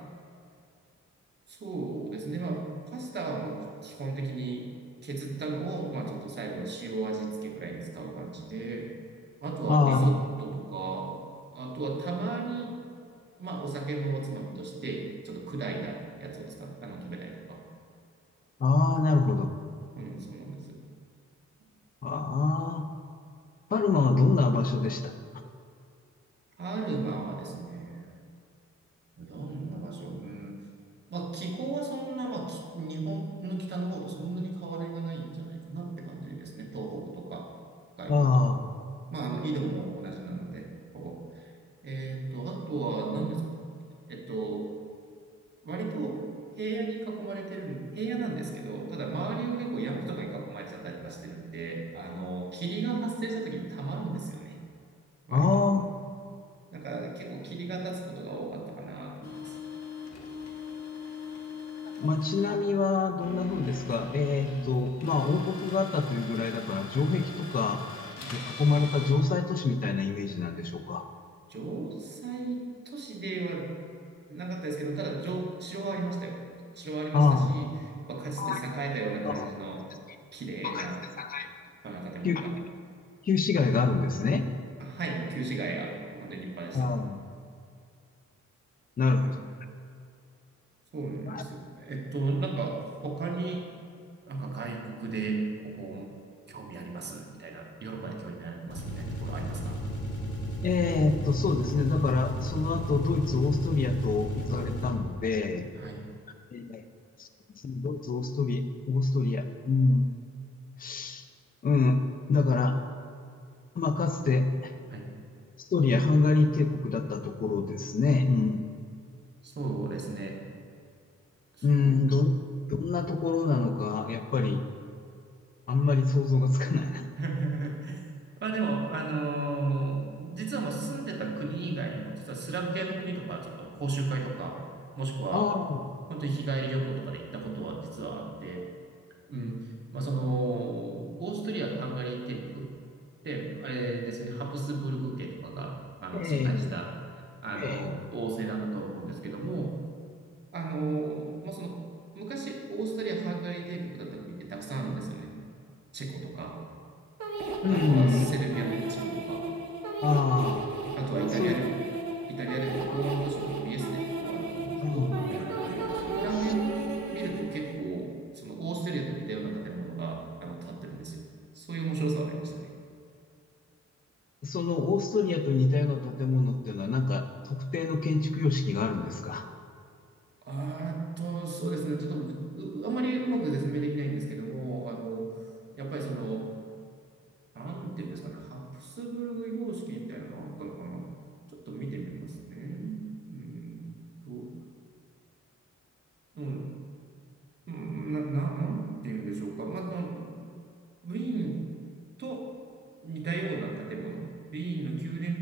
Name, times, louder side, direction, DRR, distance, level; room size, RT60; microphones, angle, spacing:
voice 1, 1.5-2.7 2.9-4.7 5.0-8.9 9.4-11.2 11.5-12.7 13.4-17.6 20.0-20.8 26.6-28.1 29.2-30.6 31.1-37.5 38.0-38.5 39.1-40.7 40.9-41.5 41.8-43.4 44.1-44.7 45.6-46.2 46.5-54.6 55.3-55.6 56.7-59.6 68.2-68.5 71.5-73.7 74.3-76.4 76.7-77.7 78.0-79.9 80.3-81.0 81.8-82.5 84.8-86.9 89.1-89.3 90.9-93.7 94.2-96.1 96.5-99.8 105.8-106.0 114.9-115.1 119.4-120.4 121.6-122.2 127.2-128.0 128.4-134.6 135.0-135.5 136.1-138.7 139.3-139.6 139.9-142.7 143.2-146.9 147.4-149.7 150.5-151.7 152.1-155.3 155.9-156.6 157.7-159.5 161.0-161.8 162.3-165.1 166.0-166.8 167.1-171.2 171.5-172.7 180.4-185.3 185.7-186.5 187.5-191.1 191.5-193.8 194.2-194.5 196.3-196.7 197.7-200.4 201.0-201.6 202.2-202.5 203.0-205.4, right 3 dB, 35° right, 1 dB, 1.0 m, -34 dB
voice 2, 9.7-10.1 18.6-19.5 22.0-22.8 23.7-25.1 38.1-38.7 55.3-55.9 62.0-67.8 68.3-71.1 77.1-77.5 78.4-78.6 79.2-79.4 80.6-80.9 81.2-81.5 82.2-82.5 83.2-84.5 86.7-87.2 89.0-89.4 91.3-91.4 100.6-105.7 106.5-106.8 107.2-107.3 107.5-110.1 110.8-111.3 111.6-112.0 112.3-112.8 113.8-114.7 115.6-118.7 121.6-122.3 122.7-124.6 125.7-127.1 135.3-135.8 146.1-146.7 147.5-148.0 157.6-158.3 160.0-160.7 161.4-161.6 162.9-163.0 164.8-165.3 174.4-179.4, left 4 dB, 30° left, 8 dB, 0.4 m, -26 dB
sound 1, 59.2-62.6 63.2-69.1, left 5 dB, 60° left, 1.0 m, -41 dB
sound 2, 98.7-105.2, equal, 85° left, 1.6 m, -34 dB
sound 3, 157.2-167.7, right 3 dB, 75° right, 0.9 m, -34 dB
7.0 x 6.9 x 4.0 m, 2.4 s
wide cardioid pair, 175°, 29 cm